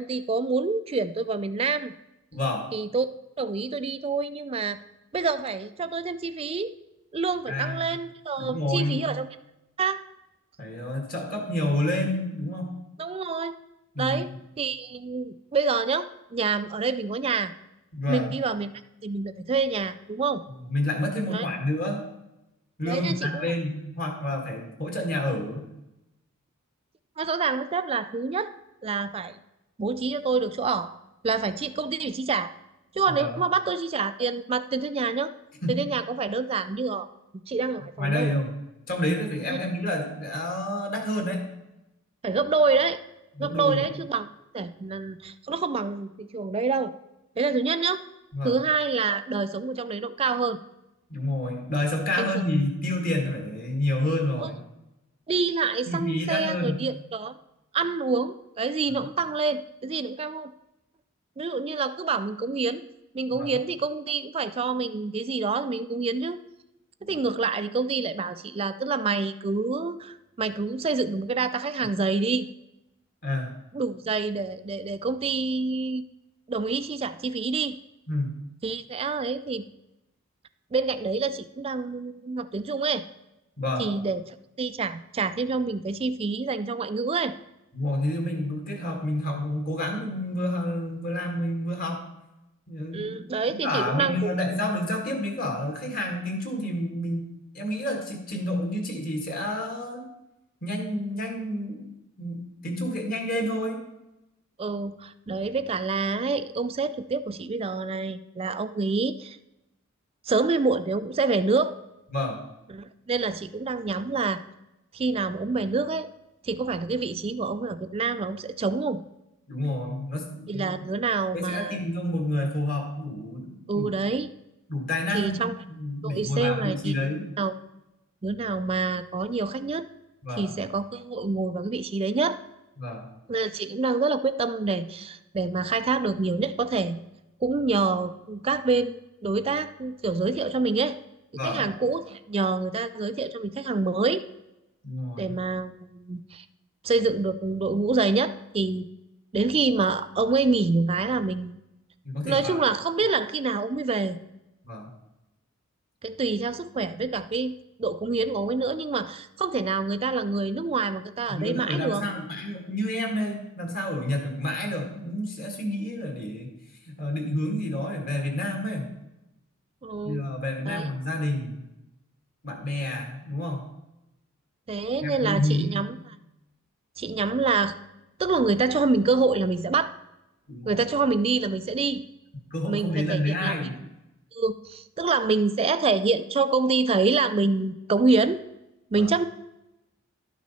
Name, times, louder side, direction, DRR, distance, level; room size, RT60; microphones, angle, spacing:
voice 1, 0.0-1.9 2.7-3.1 3.4-4.8 5.1-6.7 7.1-9.3 9.8-10.0 13.0-13.5 14.0-14.3 14.6-17.5 18.1-18.7 19.0-20.4 21.3-21.5 22.9-23.5 27.2-28.5 28.8-29.4 29.8-31.0 31.2-32.5 32.9-35.3 35.7-37.1 37.5-38.3 39.5-39.6 42.2-43.0 43.4-44.3 44.5-46.9 47.4-48.0 48.4-50.6 52.2-52.4 54.4-54.5 55.3-57.3 57.7-60.5 61.4-62.8 63.1-66.4 67.0-72.5 73.7-76.0 76.5-77.7 78.6-79.6 80.7-83.0 83.8-84.2 84.6-87.3 92.9-94.4 104.6-109.4 110.3-111.8 112.7-114.4 114.9-116.1 116.4-119.0 120.5-121.8 123.7-124.3 125.1-125.5 126.0-127.6 128.2-129.9 130.4-132.4 133.3-137.0 137.4-141.0 141.4-144.2 145.2-146.4 146.8-148.8 149.3-151.6 152.3-154.2 156.0-162.0 169.8-170.2 170.7-170.9 174.7-175.9 177.0-177.8 178.2-179.9 180.7-182.1 182.7-183.6 184.3-188.4 188.9-189.3, right 4 dB, 25° right, 13 dB, 0.3 m, -27 dB
voice 2, 2.3-2.7 7.5-7.8 8.4-9.0 10.6-12.8 13.9-14.2 17.9-18.3 20.7-22.0 22.8-25.7 33.2-33.4 35.6-35.8 38.0-38.5 38.9-41.4 43.4-43.9 48.3-48.6 51.1-54.6 55.9-56.8 63.4-63.5 67.1-67.2 73.2-73.5 78.1-78.3 83.6-83.9 87.7-92.0 92.7-93.1 93.5-100.0 100.6-101.9 102.2-103.8 112.1-112.4 119.5-120.8 121.3-123.9 124.7-125.4 125.7-127.3 130.2-130.5 132.8-133.0 141.3-141.7 144.8-145.3 152.0-152.6 154.6-154.9 161.3-166.5 166.9-168.9 170.0-171.7 172.4-173.6 175.0-175.7 180.5-180.8 182.3-183.7 189.0-189.1, left 1 dB, 40° left, 2 dB, 1.8 m, -29 dB
12.0 x 6.1 x 4.2 m, 0.91 s
head